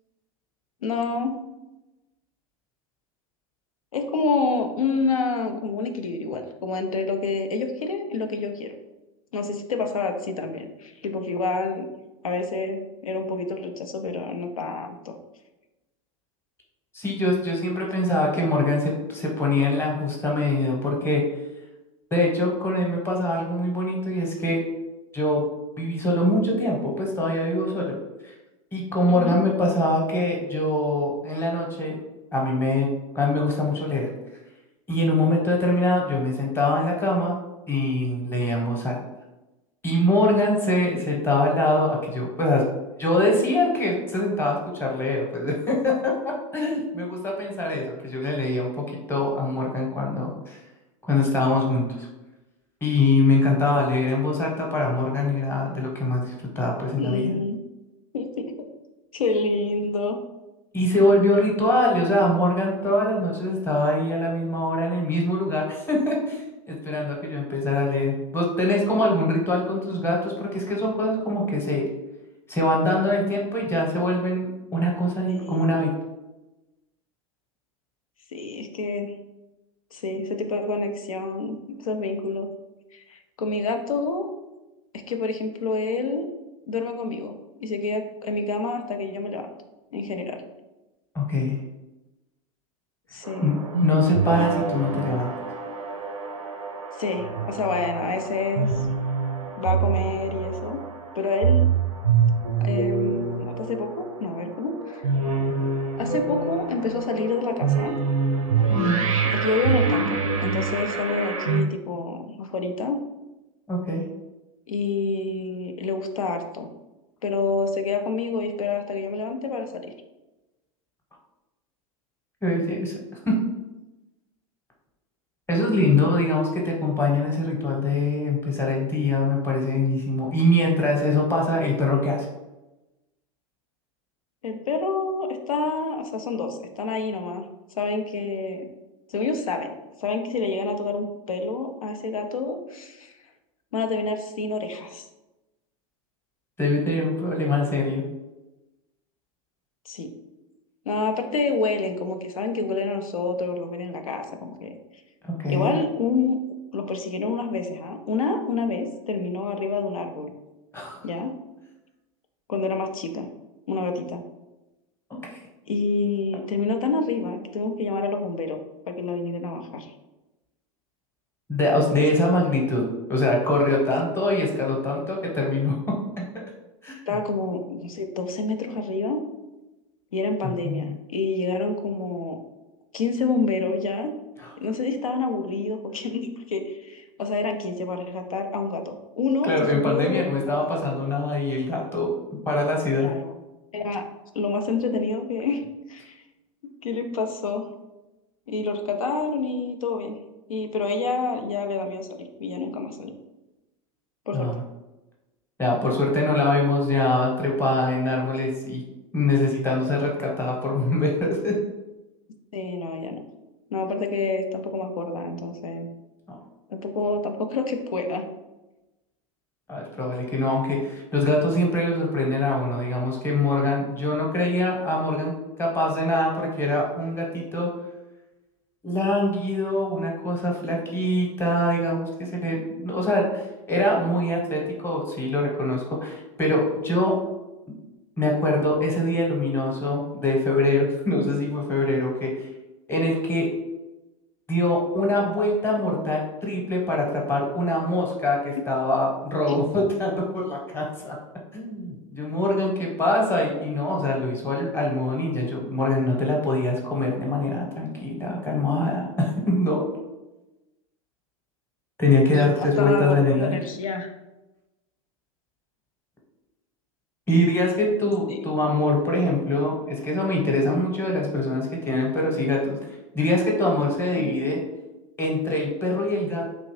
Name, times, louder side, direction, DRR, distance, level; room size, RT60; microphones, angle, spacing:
voice 1, 0.8-1.4 3.9-8.7 9.3-11.9 12.2-15.2 29.1-29.4 57.0-57.6 58.1-58.7 59.1-60.2 75.3-75.7 78.3-79.1 79.9-82.5 82.9-84.3 84.9-86.3 86.7-89.5 89.9-90.5 93.1-93.5 97.0-98.9 99.6-100.8 101.1-101.7 102.6-105.1 106.0-107.9 109.3-113.0 114.7-116.7 117.2-119.9 134.4-137.5 137.7-138.7 139.1-143.1 143.7-145.0 149.9-150.1 150.9-154.7 155.5-156.4 156.7-160.3 161.0-161.3 162.5-163.3 163.7-164.2 165.7-168.6 168.9-169.9 177.1-179.2 180.1-182.4 182.9-184.1 184.6-190.8 193.0-193.3 193.7-194.1 194.3-196.2 196.6-197.6 198.5-200.2 200.5-203.1 204.3-204.5 212.5-213.2 213.7-215.9 216.7-218.3 249.5-249.6 262.3-264.1 268.3-268.4 274.2-274.3, left 3 dB, 85° left, 6 dB, 0.4 m, -28 dB
voice 2, 16.9-21.2 22.1-24.6 25.1-25.5 25.8-28.0 28.2-28.3 28.7-32.0 32.3-34.1 34.9-37.4 37.7-39.0 39.8-42.6 43.0-50.6 51.0-52.1 52.8-57.4 60.7-71.9 72.5-75.9 91.1-91.6 93.1-95.3 108.7-109.1 113.7-114.0 122.4-122.9 123.3-123.4 125.5-132.3 146.6-148.0 155.3-155.8 160.7-161.0 165.1-165.4 171.5-175.8 176.2-176.3 176.8-176.9 180.4-180.9 184.4-184.5 189.5-192.1 192.5-193.1 204.3-204.6 205.6-208.8 209.1-211.5 216.3-216.4 219.7-227.7 228.8-237.1 238.2-242.5 242.9-243.5 244.5-251.1 251.5-259.8 262.0-263.6 267.3-272.8 273.1-274.6 275.2-276.5, left 2 dB, 15° left, -1 dB, 0.9 m, -23 dB
sound 1, 93.2-111.6, right 5 dB, 85° right, 0.5 m, -25 dB
2.9 x 2.6 x 3.0 m, 1.0 s
hypercardioid pair, 90°, 17 cm